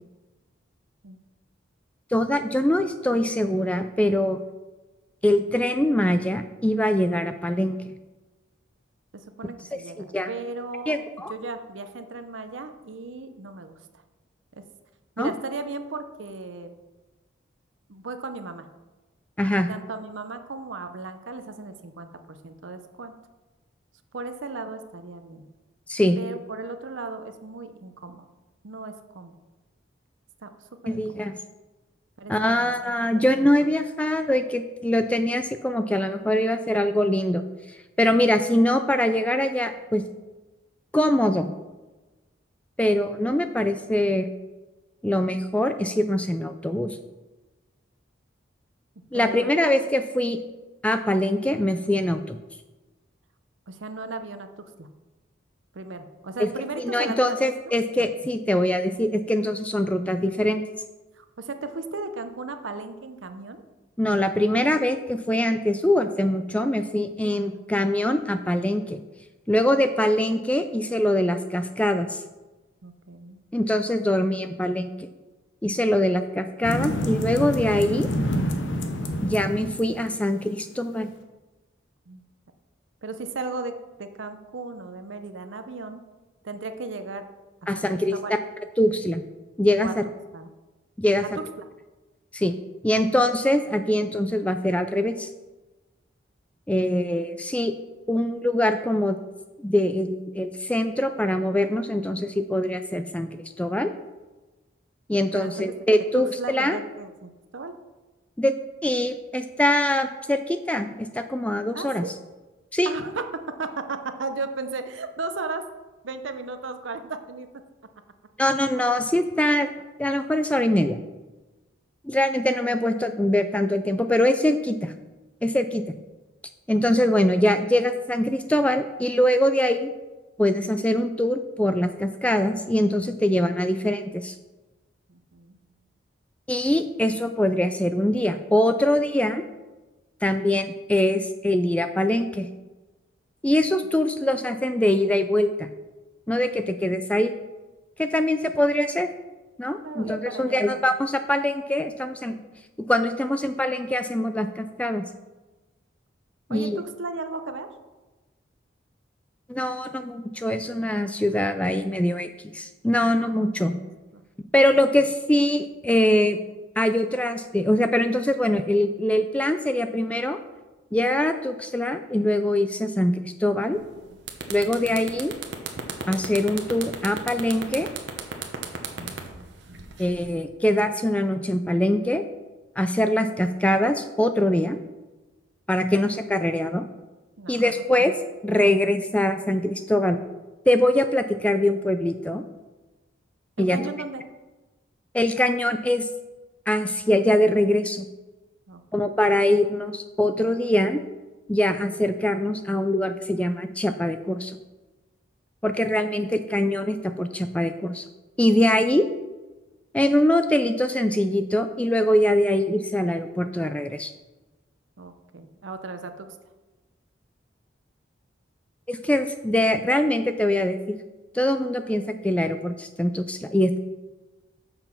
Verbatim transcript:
Toda, yo no estoy segura, pero el Tren Maya iba a llegar a Palenque. Se supone No que sí sé llega, si ya pero yo llegó, ya viajé en Tren Maya y no me gusta. Es, mira, ¿no? estaría bien porque voy con mi mamá y Ajá, tanto a mi mamá como a Blanca les hacen el cincuenta por ciento de descuento. Por ese lado estaría bien, pero sí, por el otro lado es muy incómodo, no es cómodo, está me súper incómodo, digas. pero es demasiado. Ah, yo no he viajado y que lo tenía así como que a lo mejor iba a ser algo lindo. Pero mira, si no, para llegar allá, pues cómodo, pero no me parece lo mejor es irnos en autobús. La Pero, primera vez que fui a Palenque, me fui en autobús. o sea, no en avión a Tuxtla, primero. O sea, Es que si primerito no, es en avión a entonces, Tuxtla. es que sí, te voy a decir, es que entonces son rutas diferentes. O sea, ¿te fuiste de Cancún a Palenque en camión? No, la primera vez que fue antes, uh, hace mucho, me fui en camión a Palenque. Luego de Palenque hice lo de las cascadas. Ok. Entonces dormí en Palenque. Hice lo de las cascadas y luego de ahí ya me fui a San Cristóbal. Pero si salgo de, de Cancún o de Mérida en avión, tendría que llegar a A San San Cristóbal Cristóbal, a Tuxtla. o Llegas a a, Tuxtla. llegas A a Tuxtla. Tuxtla. Sí. Y entonces, aquí entonces va a ser al revés. Eh, sí, un lugar como de, el, el centro para movernos, entonces sí podría ser San Cristóbal. Y Pero entonces entonces de Tuxtla Tuxtla, llegarte a San Cristóbal. de, y está cerquita, está como a dos Ah, sí. horas. Sí, Yo pensé, dos horas, veinte minutos, cuarenta minutos. no, no, no, sí está, a lo mejor es hora y media. Realmente no me he puesto a ver tanto el tiempo, pero es cerquita, es cerquita. Entonces, bueno, ya llegas a San Cristóbal y luego de ahí puedes hacer un tour por las cascadas y entonces te llevan a diferentes. Y eso podría ser un día. Otro día también es el ir a Palenque. Y esos tours los hacen de ida y vuelta, no de que te quedes ahí, que también se podría hacer, ¿no? Claro, Entonces un día nos vamos a Palenque, estamos en, y cuando estemos en Palenque hacemos las cascadas. oye, ¿en Y Tuxtla hay algo que ver? no, no mucho, es una ciudad ahí medio X. No, no mucho. Pero lo que sí eh, hay otras, de- o sea, pero entonces, bueno, el, el plan sería primero llegar a Tuxtla y luego irse a San Cristóbal, luego de ahí hacer un tour a Palenque, eh, quedarse una noche en Palenque, hacer las cascadas otro día, para que no sea carrereado, y No. después regresar a San Cristóbal. Te voy a platicar de un pueblito, y ¿El ya tú cañón me dónde? el cañón es hacia allá de regreso, Ok. como para irnos otro día, ya acercarnos a un lugar que se llama Chiapa de Corzo, porque realmente el cañón está por Chiapa de Corzo. Y de ahí, en un hotelito sencillito, y luego ya de ahí irse al aeropuerto de regreso. Ok. Ah, otra vez a Tuxtla. Es que de, realmente te voy a decir, todo el mundo piensa que el aeropuerto está en Tuxtla, y es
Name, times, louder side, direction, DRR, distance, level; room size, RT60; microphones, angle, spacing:
voice 1, 2.1-4.4 5.2-7.8 10.0-10.3 10.9-11.3 15.2-15.3 19.4-19.7 25.9-26.2 30.9-31.3 32.3-37.4 38.0-40.0 40.9-41.5 42.8-44.3 45.0-47.0 49.1-50.4 50.8-52.4 56.4-56.5 56.8-60.6 64.0-69.0 69.5-72.2 73.5-75.1 75.6-78.1 79.2-81.1 87.7-88.4 88.8-89.2 89.6-90.0 91.0-91.2 92.3-92.5 92.8-95.3 96.7-97.7 98.1-99.2 99.6-103.9 105.1-106.8 108.4-108.5 108.8-112.0 112.7-112.9 118.4-119.7 120.0-121.0 122.0-124.9 125.4-126.0 126.7-129.9 130.4-134.3 136.5-139.4 140.2-142.5 143.4-145.7 146.3-147.4 148.0-149.1 149.6-152.5 152.9-155.0 156.5-156.8 159.5-163.8 164.5-166.4 166.8-170.4 170.9-173.8 174.5-175.3 176.1-177.9 180.0-182.2 182.8-184.8 185.7-186.8 187.5-188.1 188.4-190.2 190.7-192.4 193.6-193.8 195.1-196.1 196.7-198.1 198.9-201.0 201.5-204.6 205.6-208.0 208.4-209.0 209.9-214.1 218.9-220.8 221.3-223.8, left 1 dB, 5° left, 8 dB, 0.3 m, -23 dB
voice 2, 9.1-10.9 11.3-13.8 14.6-14.7 15.2-16.7 17.9-18.6 19.5-23.1 24.1-25.4 26.2-28.3 28.6-29.3 30.4-30.5 30.8-31.0 32.2-33.4 38.2-38.3 49.1-49.5 53.7-54.5 54.8-54.9 55.7-57.4 61.2-63.6 67.3-67.4 72.8-73.4 82.1-82.2 83.0-86.0 86.4-87.2 87.8-87.9 88.2-88.3 89.8-89.9 90.3-90.5 91.6-91.7 105.3-105.6 106.1-107.7 111.7-112.1 112.8-115.6 116.0-117.5 135.1-135.6 146.4-146.8 149.8-150.8 156.5-157.7 163.2-163.4 164.1-164.2 173.7-174.2 174.6-175.0 187.4-187.8 193.7-194.2 198.7-198.8 215.0-216.3, right 3 dB, 85° right, 9 dB, 0.7 m, -35 dB
sound 1, 76.6-80.5, equal, 75° left, 0.9 m, -27 dB
sound 2, 173.8-173.9 174.2-180.3, right 5 dB, 65° right, 1.0 m, -34 dB
6.8 x 5.9 x 5.8 m, 1.2 s
head